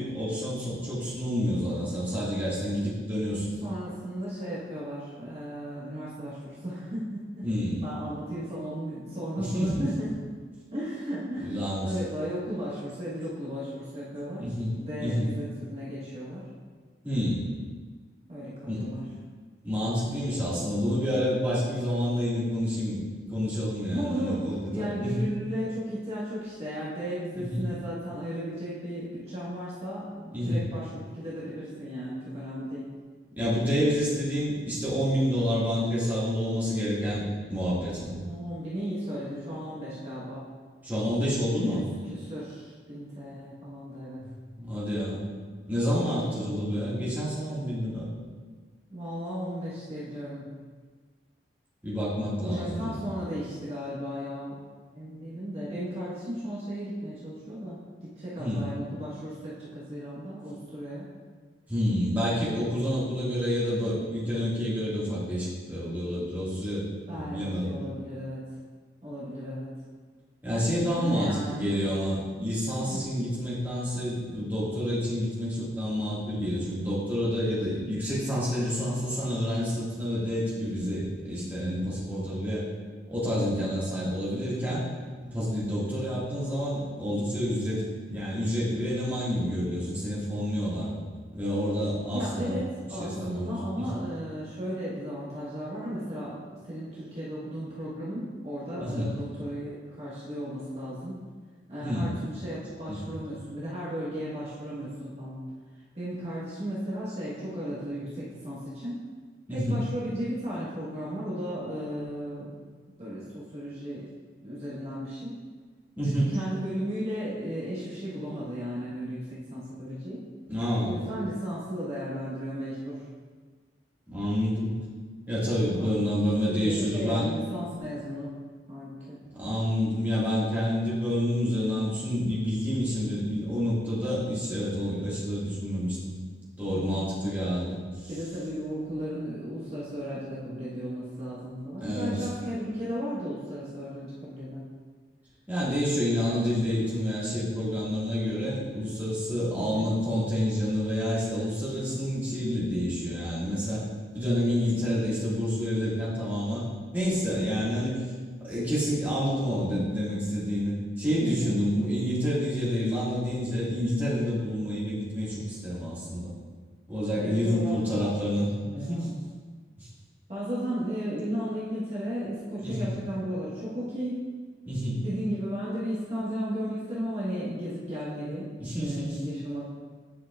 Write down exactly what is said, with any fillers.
Opsiyon çok, çok sunulmuyor zaten. Sen sadece gerçekten gidip dönüyorsun. Sonrasında şey yapıyorlar. eee, üniversite başvurusu. Hmm. Ben anlatayım sana onun sonrasını. Güzel Evet, anlatsın. ay okul başvurusu ve dil okulu başvurusu yapıyorlar. D vize türüne geçiyorlar. Hmm. Öyle kalıyorlar. Mantıklıymış aslında. Bunu bir ara başka bir zamanda yine konuşayım, konuşalım yani. Olur Hani olur. bu, bu Yani tarz. gönüllüye çok ihtiyaç yok işte. Eğer D vizesine zaten ayırabilecek bir bütçen varsa direkt başvurup gidebilirsin yani. Çok önemli değil. Ya bu D vizesi dediğim işte on bin dolar banka hesabında olması gereken muhabbet mi? on bini iyi söyledin. Şu an on beş galiba. Şu an on beş oldu mu? yüz küsür bin T L falan da evet. Hadi ya. Ne zaman arttırıldı bu ya? Geçen sene on bin lira. Vallahi on beş diye biliyorum. Bir bakmak lazım Mayıs'tan ya. sonra değişti galiba ya. Emin değilim de. Benim kardeşim şu an şeye gitmeye çalışıyor da. Gidecek hatta Hmm. yani okul başvurusu yapacak Haziran'da Avusturya'ya. Hmm. Belki okuldan okula göre ya da bu- ülkeden ülkeye göre de ufak değişiklikler oluyor olabilir. O süre Belki bilemedim. olabilir evet. Olabilir evet. Yani şey daha Öyle mantıklı yani. geliyor ama lisans için gitmektense bu doktora için gitmek çok daha makul geliyor. Çünkü doktora da ya da yüksek lisans ve lisansta sen öğrenci statüsüne ve D tipi vize işte yani pasaporta bile o tarz imkanlara sahip olabilirken pas bir doktora yaptığın zaman oldukça ücret yani ücretli bir eleman gibi görüyorsun. Seni fonluyorlar ve orada Ya aslında evet bir şey aslında ama sağlamıyorsun. e, şöyle dezavantajlar var. Mesela senin Türkiye'de okuduğun programın orada e, doktorayı karşılıyor olması lazım. E, her türlü şey açıp başvuramıyorsun. Bir de her bölgeye başvuramıyorsun falan. Benim kardeşim mesela şey çok aradı yüksek lisans için. Tek başvurabileceği bir tane program var. O da e, böyle sosyoloji üzerinden bir şey. Çünkü kendi bölümüyle e, eş bir şey bulamadı yani hani öyle yüksek lisans yapabileceği. O Aa, yüzden lisansı da değerlendiriyor mecbur. anladım. Ya tabii bölümden bölüme Senin değişiyor. şey Ben lisans mezunu halbuki. anladım ya ben kendi bölümüm üzerinden düşün, bildiğim için de bir- o noktada hiç evet o aşıları düşünmemiştim. Doğru mantıklı geldi. Bir de tabii bu okulların uluslararası öğrenci de kabul ediyor olması lazım falan. Gerçi Evet. aslında her ülkede var da uluslararası öğrenci kabul eden. Yani değişiyor yine ana dilde eğitim veya şey programlarına göre uluslararası alma kontenjanı veya işte uluslararasının içeriği değişiyor yani. Mesela bir dönem İngiltere'de işte burs verilirken tamamen neyse yani hani e, kesin anladım ama de- demek istediğini. Şeyi düşündüm bu İngiltere deyince de İrlanda deyince İngiltere'de bulunmayı ve gitmeyi çok isterim aslında. Özellikle Liverpool İrlanda taraflarını. ya. Ben zaten e, İrlanda, İngiltere, İskoçya gerçekten buraları çok okeyim. Dediğim gibi ben de bir İskandinav görmek isterim ama hani gezip gelmeli, e, yaşamak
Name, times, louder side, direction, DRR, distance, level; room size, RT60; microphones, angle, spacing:
voice 1, 0.0-3.5 7.4-7.9 9.4-9.9 11.4-12.0 14.4-15.3 17.0-17.5 18.7-18.8 19.6-23.0 23.3-25.3 27.3-27.7 30.3-30.7 33.4-38.2 40.8-41.9 44.5-45.2 45.7-48.1 51.8-53.0 58.4-58.7 61.7-66.8 67.1-67.8 70.4-82.6 83.1-84.8 85.3-90.9 91.3-94.0 98.8-99.2 101.8-102.1 102.9-103.1 109.5-109.8 116.0-116.4 120.5-121.0 124.1-124.7 125.3-127.3 129.3-136.2 136.6-138.4 141.8-142.3 145.5-153.8 154.1-156.6 156.9-158.1 158.4-166.3 166.9-169.1 169.8-169.9 172.6-173.0 174.7-175.0 178.6-179.2, equal, 10° right, -9 dB, 1.9 m, -28 dB
voice 2, 3.6-7.5 7.8-10.1 10.7-11.6 11.8-14.4 14.8-16.5 18.3-19.0 23.9-24.4 24.7-32.9 38.2-40.4 41.4-41.8 42.2-44.2 46.0-46.5 48.3-48.4 48.9-50.5 52.4-54.6 54.9-61.1 67.1-68.5 69.0-69.8 70.9-71.9 72.9-73.1 84.0-84.1 92.1-101.2 101.7-105.5 105.9-109.0 109.5-112.5 113.0-114.1 114.4-115.4 116.0-120.2 120.8-123.1 125.7-125.9 126.4-128.3 128.7-129.2 136.7-137.1 138.1-144.7 149.5-149.9 161.2-161.6 167.1-167.8 168.7-169.2 170.3-174.2 175.0-179.6, equal, 35° right, -9 dB, 1.6 m, -35 dB
9.9 x 5.7 x 2.4 m, 1.5 s
head